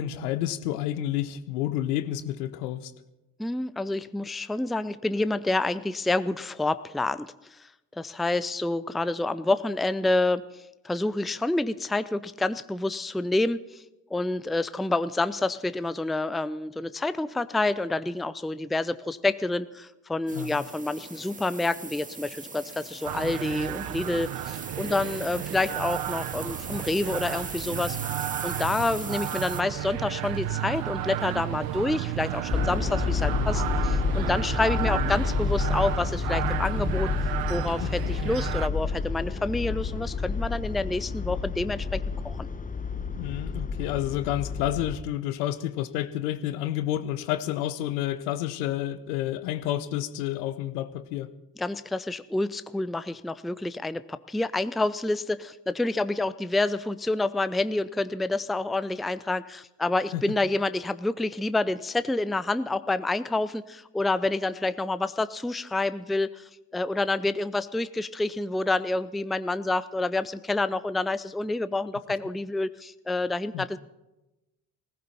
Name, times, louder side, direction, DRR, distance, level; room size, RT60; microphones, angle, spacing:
voice 1, 0.0-2.9 20.3-20.6 37.8-37.9 43.2-51.3 60.1-60.2 73.5-73.6, left 12 dB, 70° left, 13 dB, 1.1 m, -30 dB
voice 2, 3.4-7.7 8.0-10.4 10.8-13.8 14.1-28.2 28.4-37.1 37.5-42.0 42.2-42.5 51.6-73.8, left 2 dB, ahead, 14 dB, 0.5 m, -28 dB
sound 1, 20.3-29.6, right 4 dB, 15° right, 1.2 m, -40 dB
sound 2, 23.0-38.7, right 13 dB, 50° right, 0.8 m, -33 dB
sound 3, 32.5-45.0, left 5 dB, 15° left, 1.0 m, -29 dB
19.5 x 17.0 x 4.3 m, 0.98 s
figure-of-eight pair, 45°, 47 cm